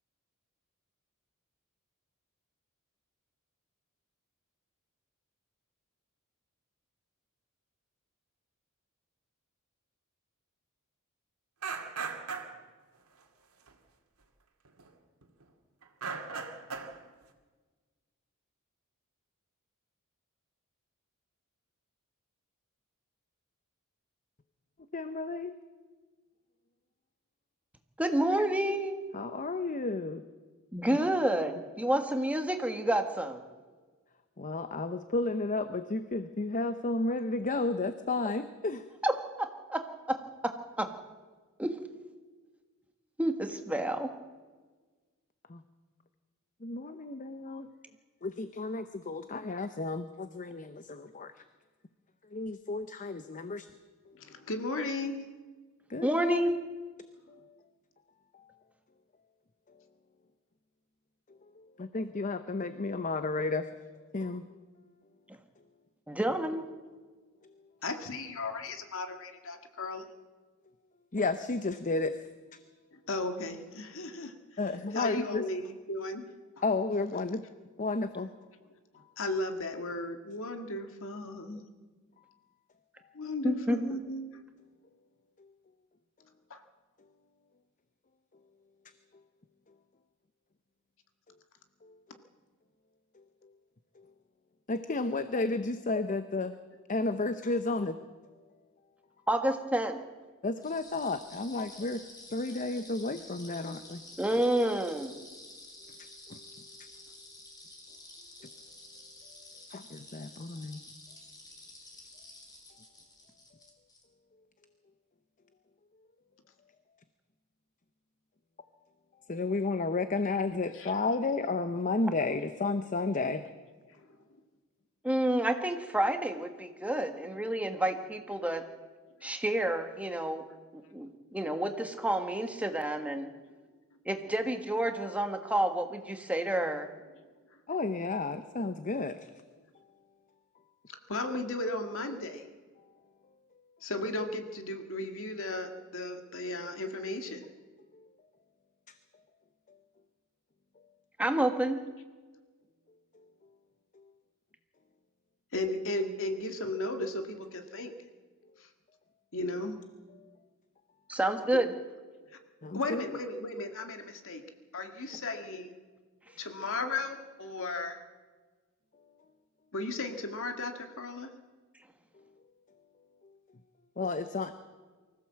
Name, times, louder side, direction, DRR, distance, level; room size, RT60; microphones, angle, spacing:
sound 1, 11.6-12.6 13.7-13.8 14.7-14.9 15.2-15.4 15.8-17.0, right 5 dB, 85° right, 2.3 m, -37 dB
voice 1, 24.9-25.6 29.1-30.2 34.4-38.8 45.5-45.6 46.6-47.7 48.2-51.3 52.3-53.7 55.9-56.4 58.3-58.4 61.6-63.7 64.1-64.5 71.1-72.1 74.6-75.4 76.6-77.4 77.8-78.3 91.8-92.0 94.7-96.5 96.9-98.0 100.4-102.0 102.3-104.0 106.0-106.4 109.7-110.8 119.3-123.4 137.7-139.3 147.9-148.1 162.6-163.0 174.0-174.5, left 3 dB, 35° left, 11 dB, 0.7 m, -32 dB
voice 2, 28.0-29.0 30.7-33.4 39.0-39.8 40.1-40.2 40.4-40.5 40.8-40.9 41.6-41.7 43.2-44.1 56.0-56.6 66.1-66.6 83.4-83.8 99.3-100.0 104.2-105.1 125.0-128.6 129.2-130.4 130.7-133.3 134.0-136.9 151.2-151.8 161.1-161.7, right 1 dB, 5° right, 6 dB, 1.4 m, -29 dB
voice 3, 54.1-55.2 67.8-70.1 72.9-74.3 74.9-76.2 79.2-81.7 83.1-84.3 86.5-86.6 120.7-121.0 123.9-124.0 129.2-129.3 140.9-142.5 143.8-147.4 155.5-157.9 158.6-158.7 159.3-159.8 161.5-161.6 162.2-162.3 162.7-164.4 164.7-165.8 166.4-168.0 169.7-171.3, left 2 dB, 65° left, 6 dB, 1.9 m, -35 dB
sound 2, 100.6-114.0, left 2 dB, 20° left, 3.5 m, -51 dB
24.0 x 15.5 x 7.6 m, 1.4 s
head